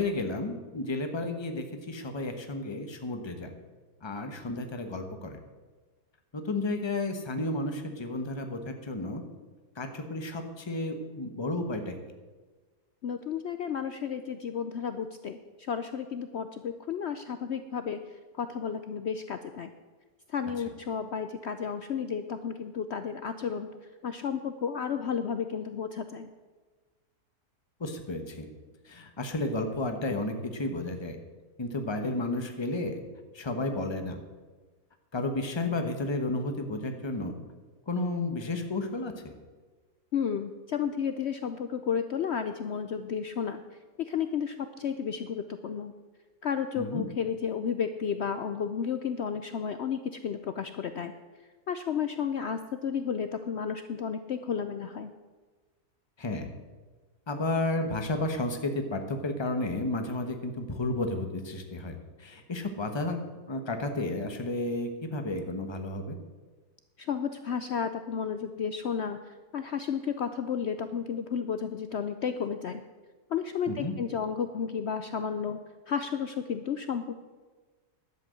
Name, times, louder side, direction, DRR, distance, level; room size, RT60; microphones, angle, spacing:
voice 1, 0.0-3.5 4.0-5.4 6.3-9.2 9.8-11.9 27.8-28.5 28.9-31.2 31.6-33.0 33.3-34.2 35.1-37.3 37.9-39.3 46.8-47.0 56.2-56.5 57.3-63.2 63.5-66.2 73.7-73.9, left 2 dB, 20° left, 5 dB, 1.0 m, -32 dB
voice 2, 13.0-18.0 18.4-19.7 20.3-23.7 24.0-26.3 40.1-43.6 44.0-45.9 46.4-51.1 51.7-55.1 67.0-72.8 73.3-75.6 75.9-77.2, left 7 dB, 70° left, 9 dB, 0.6 m, -32 dB
11.5 x 7.8 x 7.7 m, 1.3 s
omnidirectional pair, 1.7 m